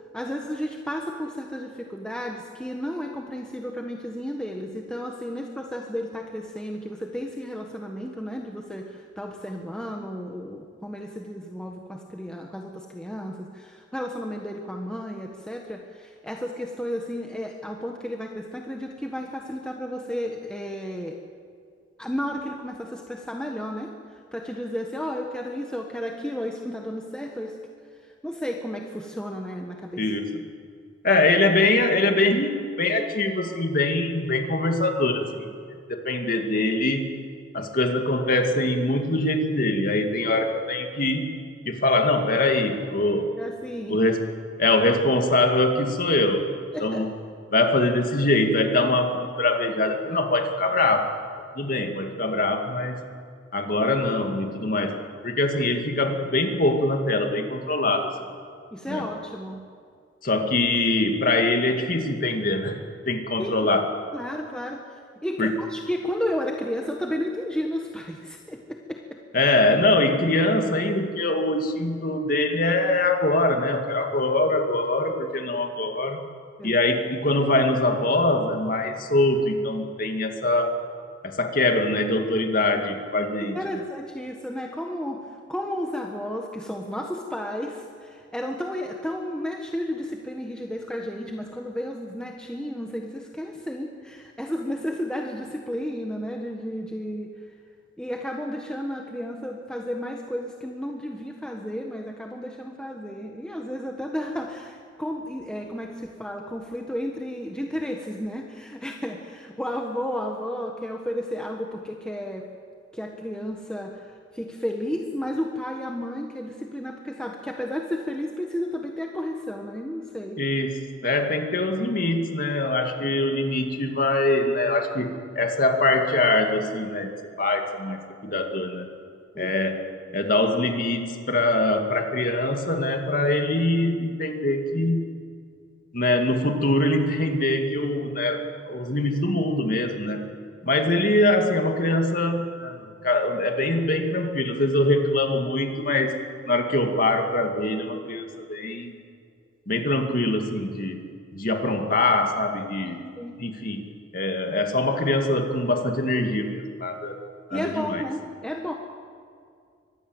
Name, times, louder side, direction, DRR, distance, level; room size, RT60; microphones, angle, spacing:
voice 1, 0.0-21.2 22.0-27.6 28.0-30.0 43.4-44.0 46.7-47.0 58.7-59.6 63.4-69.2 76.6-76.7 83.5-97.5 98.0-112.5 112.9-120.4 129.3-129.5 130.1-130.2 152.8-153.4 157.5-158.7, equal, 5° left, 1 dB, 1.4 m, -33 dB
voice 2, 30.0-30.3 31.0-35.5 35.9-37.1 37.5-41.3 41.7-43.3 43.9-44.2 44.6-46.5 46.8-47.1 47.5-51.1 51.6-53.0 53.5-58.1 58.9-59.1 60.2-62.8 63.1-63.9 65.4-65.6 69.3-76.2 76.6-80.8 81.2-83.6 120.4-127.1 127.4-128.9 129.4-129.8 130.1-135.0 135.9-140.3 140.6-146.2 146.5-148.9 149.7-151.0 151.3-153.0 153.4-157.2 157.5-158.0, left 2 dB, 45° left, 5 dB, 2.3 m, -23 dB
24.5 x 20.0 x 8.0 m, 2.2 s
head